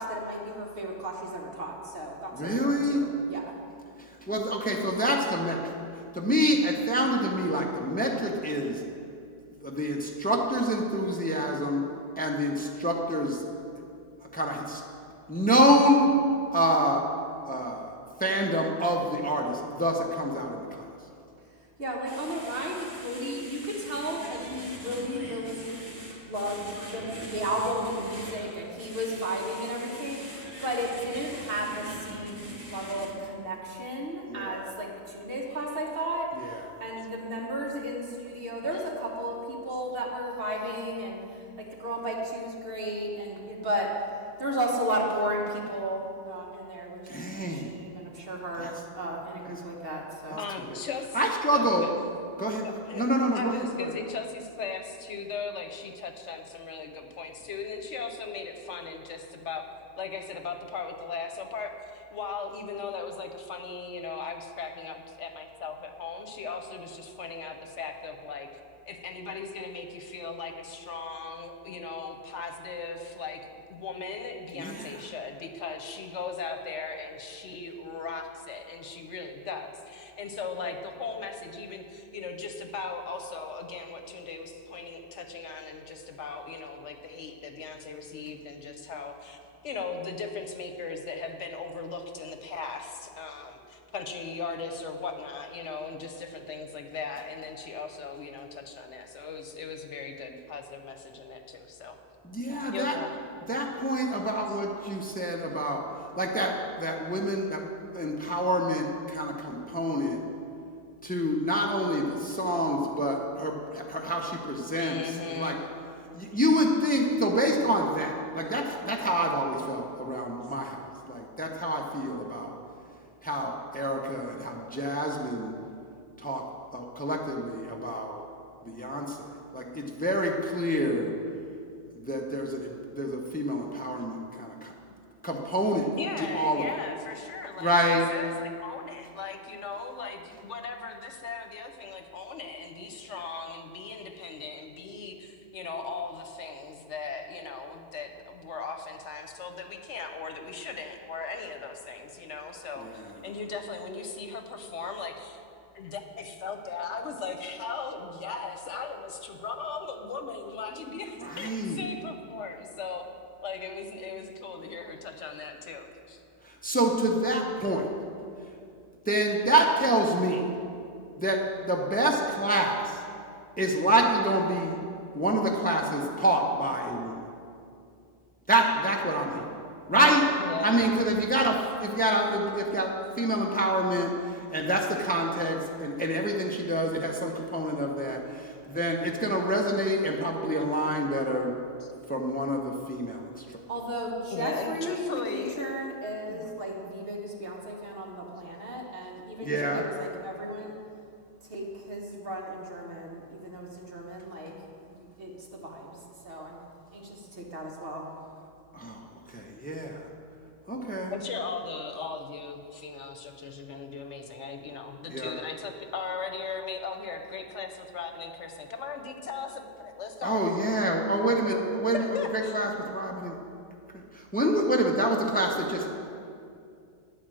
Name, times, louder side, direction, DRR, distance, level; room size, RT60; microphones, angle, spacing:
voice 1, 0.0-3.6 21.8-25.8 26.2-44.1 44.4-50.4 193.7-200.8 201.4-206.6 206.9-208.1, equal, 55° right, -1 dB, 1.5 m, -34 dB
voice 2, 2.3-3.0 4.2-5.6 6.1-8.8 9.6-11.8 12.2-13.4 14.3-14.8 15.3-16.1 16.5-17.0 17.5-20.9 34.3-34.6 36.4-36.6 47.1-47.8 48.6-48.7 50.3-50.4 51.1-51.9 52.4-53.9 74.5-75.0 102.2-103.0 103.5-105.8 106.2-110.2 111.0-115.0 115.3-115.6 116.1-122.5 123.2-125.5 126.2-126.4 126.7-128.2 128.6-131.1 131.9-134.7 135.2-135.9 136.2-136.7 137.6-138.1 152.8-153.0 161.2-161.8 166.4-167.9 169.1-170.5 171.2-173.0 173.6-174.8 175.1-177.2 178.5-179.5 179.9-180.2 180.6-191.5 192.1-193.4 199.4-199.8 208.7-209.0 209.3-210.1 210.7-211.1 215.1-215.3 220.2-223.3 224.1-225.9, equal, 10° left, 0 dB, 0.7 m, -27 dB
sound 1, 22.0-33.1, equal, 15° right, 2.2 m, -42 dB
voice 3, 50.4-51.2 51.5-51.9 52.6-53.1 53.3-59.7 60.0-68.5 68.9-102.0 102.7-103.2 114.8-115.7 135.9-155.4 155.7-163.0 163.4-166.2 179.9-180.8 191.8-191.9 194.3-195.7 196.3-196.5 211.1-220.5 221.4-221.6 221.9-222.6, left 5 dB, 80° left, 6 dB, 1.1 m, -38 dB
10.5 x 4.9 x 7.5 m, 2.4 s
omnidirectional pair, 1.2 m